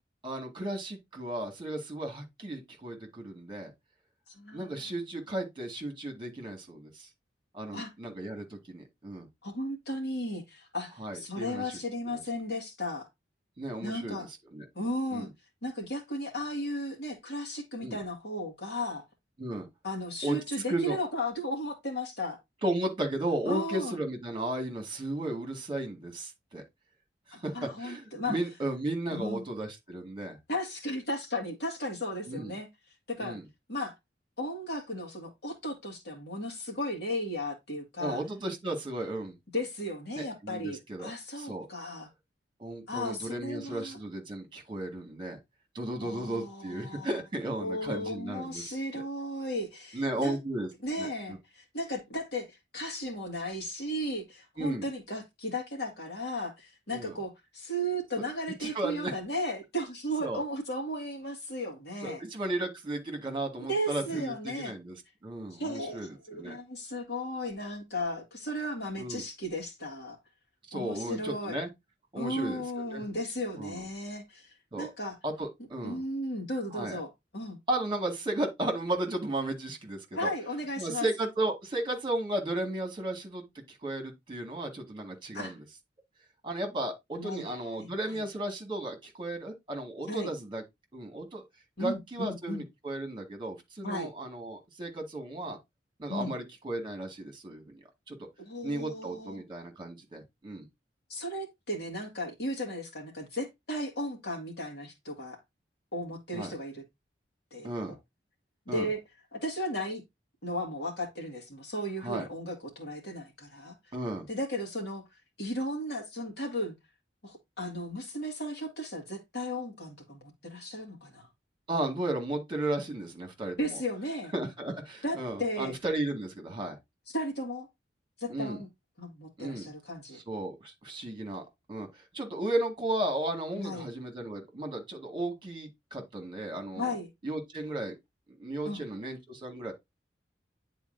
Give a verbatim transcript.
あの、クラシックは、それがすごいはっきり聞こえてくるんで、なんか集中かえって集中できないそうです。あの、あ。なんかやる時に、うん。ほんとに。あ、はい、っていうそれは話を聞知りまきました。せんでした。ね、面白いでなんかすよね。うーん、うん。なんか逆にああいうね、クラシックみうん。たいな方が、うん、あの、集落ち着中できるのくのかなと思ってました。と思ったけど、うオーケストーん。ラみたいなああいうのはすごいうるさいんですって。あ、ほんと、ま、みんうん、みんながうん。音出してるんで。確かに確かに、確かにそうですうん。よね。だから、うん。ま、音楽のその音としてはものすごいレイヤーっていううん、か音としてはすごい、うん。ですよね、ね、やっいいんですぱり。あ、けど、そうそか。う。おんこああ、のドレそミファソラシれはドで全部聞こえるんで、ドドドドドっていうああ、ような感じおになる面んですって。白い。ね、面なん白いですね。うねん。え、なんかうん。だって歌詞もないし、ほんとうん。に楽器だけだから、なんうん。かこう、スーッとそう、流れていくような一番ね、ね、って思うそう。思うそう思いますよそう、ね。一番リラックスできるかなと思ったらです全然できないよね。んです。うん、へ面白いですよね。え、すごいなんか、それは豆知うん。識でした。面そう、うん、ちょっと白い。ね、う面白いですよーん、ね。ですようん。ね。なんそう、か、あとうううん。ーん、どうぞどうはい。ぞ。うん。あとなんかせがあの、またちょっと豆知識ですけど、はい、お願いま、します。生活を生活音がドレミファソラシドって聞こえるっていうのはちょっとなんか違うんあ。です。あの、やっぱ音にあの、はいドレはい。ミファソラシドが聞こえる、あの、音はい。出すだうん、音楽うん器はそういう風にうんうん。聞こえるんだけど、普通はい。のあの、生活音は、なんかあんまうん。り聞こえないらしいです、そういう風には。ちょっとお濁った音みお。たいな感じで、うん。それってね、なんか言うじゃないですか、なんか絶対音感みたいな人がを持ってるはい。人がいるって。うん。うん。で、私はないのはもう分かってるんです。もうそういう風にはい。音楽を捉えてないから。うん。で、だけどその、いろんなその多分、ほあの、娘さんひょっとしたら絶対音感とか持ってらっしゃるのかな？ああ、どうやら持ってるらしいんですね、ふたりとですも。よね。だっうん、あの、ふてたりいるんですけど、はい。ふたりとも、絶対音うん。感持ってらっしゃうん。る感じ。そう、ふ不思議な、うん。ちょっと上の子は、おあの、音楽はい。始めたのがまだちょっと大きかったんで、あの、はい。幼稚園ぐらい幼稚園うん。の年長さんぐらい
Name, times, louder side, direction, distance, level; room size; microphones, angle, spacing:
voice 1, 0.2-3.7 4.5-7.1 7.5-9.3 11.0-11.6 12.1-12.2 13.6-14.3 14.5-14.6 15.1-15.3 17.8-18.0 19.4-19.7 20.2-20.4 20.7-21.0 22.6-26.6 27.3-30.4 32.3-32.5 33.2-33.4 38.0-39.4 40.1-41.1 41.4-41.7 42.6-45.4 45.7-48.6 49.9-50.7 51.0-51.1 54.6-54.9 56.9-57.2 58.2-58.3 58.6-59.1 60.2-60.4 62.0-65.0 65.2-66.6 69.0-69.2 70.7-71.7 72.1-72.6 72.9-73.0 73.6-73.8 74.7-74.9 75.2-76.0 76.7-77.0 77.7-80.3 80.8-85.6 86.4-90.6 90.9-91.4 91.8-95.6 96.0-97.8 98.1-98.2 98.6-100.7 106.3-106.5 107.6-107.9 108.7-108.9 112.0-112.3 113.9-114.3 121.7-123.8 124.3-126.8 128.3-128.6 129.4-129.7 130.1-131.4 131.7-136.9 137.2-137.9 138.3-139.7, right 1 dB, 25° right, 1.9 m, -34 dB
voice 2, 4.3-4.8 7.7-7.9 9.4-13.1 13.8-14.3 14.7-15.3 15.6-19.0 19.8-22.4 23.5-24.0 27.3-28.4 29.1-29.5 30.5-32.7 33.1-33.4 33.7-33.9 34.4-38.2 39.5-42.1 42.9-44.0 46.0-47.1 47.6-50.4 50.8-62.2 63.7-64.7 65.5-70.2 70.7-71.6 72.2-75.2 75.8-77.6 80.1-81.1 85.3-85.6 87.1-88.2 90.1-90.3 91.8-92.6 93.8-94.1 96.1-96.4 98.4-99.4 101.1-105.4 105.9-106.8 107.5-107.7 108.7-109.0 109.3-110.0 110.4-113.8 114.3-115.0 115.4-116.8 117.2-121.3 123.6-124.3 125.0-125.7 127.1-127.7 128.2-128.7 129.0-130.2 133.6-133.9 136.7-137.1 138.6-138.8, equal, 60° left, 2.1 m, -35 dB
10.0 x 4.2 x 2.7 m
head